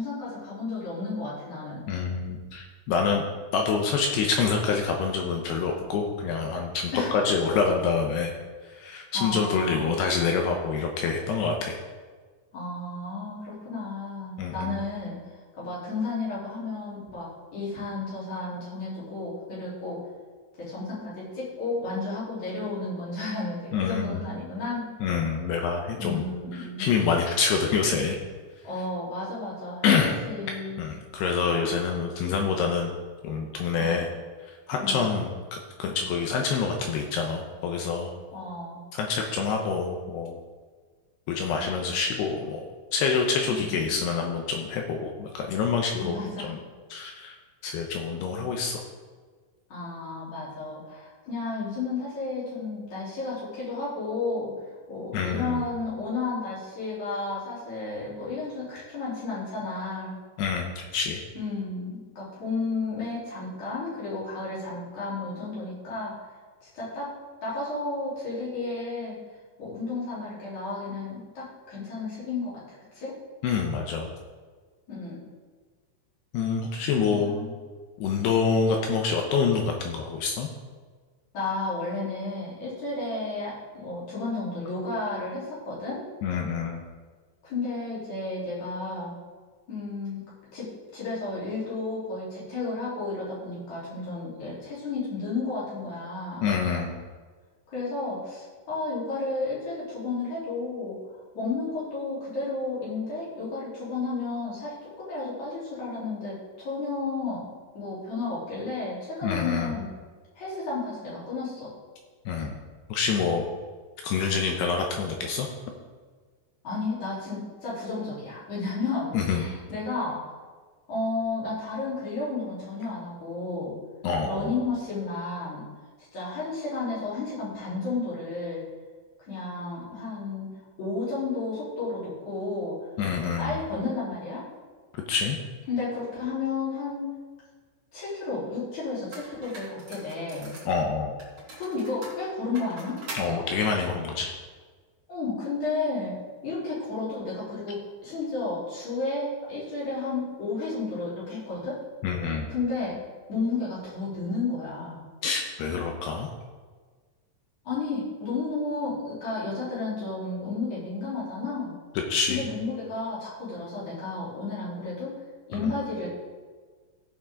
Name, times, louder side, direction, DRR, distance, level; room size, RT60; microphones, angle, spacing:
voice 1, 0.0-1.8 6.9-7.2 9.1-9.9 12.5-15.2 15.6-20.0 20.6-24.9 25.9-26.9 28.6-30.8 33.7-34.0 34.8-35.0 38.3-38.8 43.4-43.9 46.0-46.5 49.7-54.5 54.9-60.2 61.3-66.1 66.6-67.1 67.4-69.2 69.6-73.1 74.9-75.2 77.1-77.5 81.3-86.0 87.4-89.2 89.7-90.2 90.5-96.5 97.7-101.0 101.3-107.5 107.7-109.8 110.3-111.7 116.6-120.3 120.9-123.8 124.2-125.6 126.1-128.6 129.3-130.5 130.8-132.8 133.4-134.4 135.7-137.1 137.9-140.5 141.6-143.0 145.1-146.2 146.4-151.8 152.5-153.0 153.3-155.0 157.6-161.7 162.3-165.1 165.5-166.1, left 3 dB, 40° left, -9 dB, 4.8 m, -32 dB
voice 2, 1.9-3.2 3.5-8.4 8.7-11.8 14.4-14.8 23.7-24.2 25.0-26.3 26.5-28.2 29.8-30.2 30.8-33.0 33.2-34.1 34.7-38.1 38.9-40.4 41.3-42.6 42.9-46.2 46.4-46.6 46.9-47.4 47.6-48.8 55.1-55.6 60.4-61.2 73.4-74.1 76.3-77.4 78.0-80.5 86.2-86.8 96.4-96.9 109.2-109.8 112.3-112.6 112.9-113.4 114.0-115.5 119.1-119.5 124.0-124.5 133.0-133.6 135.1-135.4 140.7-141.2 143.1-144.4 152.0-152.5 155.2-156.3 162.1-162.5 165.5-165.7, left 5 dB, 75° left, 2 dB, 2.6 m, -26 dB
sound 1, 138.5-138.6 139.1-140.8 141.2-143.3, right 2 dB, 35° right, 2.6 m, -42 dB
16.0 x 7.1 x 3.8 m, 1.5 s
omnidirectional pair, 5.5 m